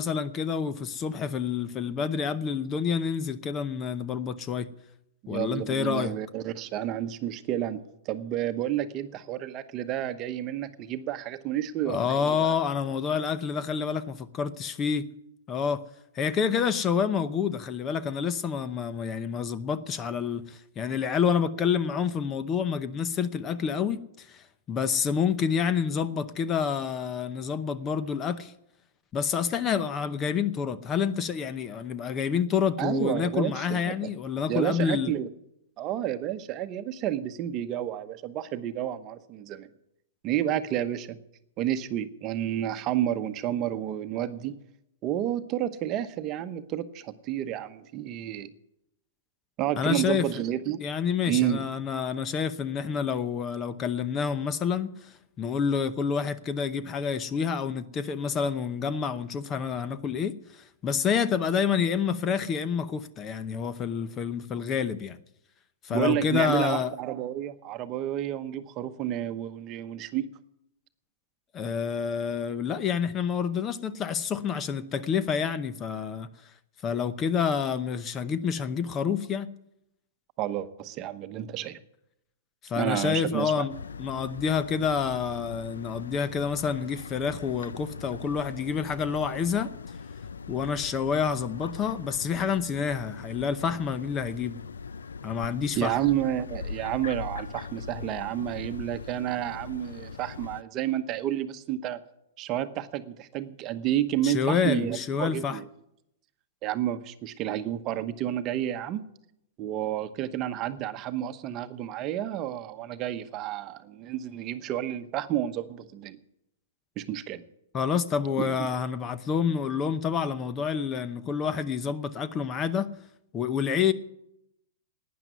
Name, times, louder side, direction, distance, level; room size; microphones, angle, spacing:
voice 1, 0.0-4.7 5.3-6.1 11.9-15.0 15.5-15.8 16.1-28.5 29.1-35.1 49.8-50.3 50.8-65.2 65.8-66.9 71.5-76.3 76.8-79.5 82.6-83.7 84.0-89.7 90.5-94.6 95.2-96.0 104.2-105.6 117.7-122.9 123.3-123.9, left 7 dB, 25° left, 0.8 m, -28 dB
voice 2, 5.2-7.8 8.0-12.6 32.8-34.1 34.5-35.3 35.8-39.7 40.2-41.2 41.6-44.5 45.0-48.5 49.6-50.8 51.3-51.6 65.9-70.3 80.4-81.8 82.8-83.6 95.8-102.0 102.4-105.7 106.6-109.0 109.6-116.2 117.0-117.4 118.4-118.5, right 11 dB, 35° right, 1.0 m, -30 dB
sound 1, 83.7-100.6, left 5 dB, 85° left, 0.4 m, -41 dB
12.0 x 9.5 x 9.3 m
hypercardioid pair, 130°, 0 cm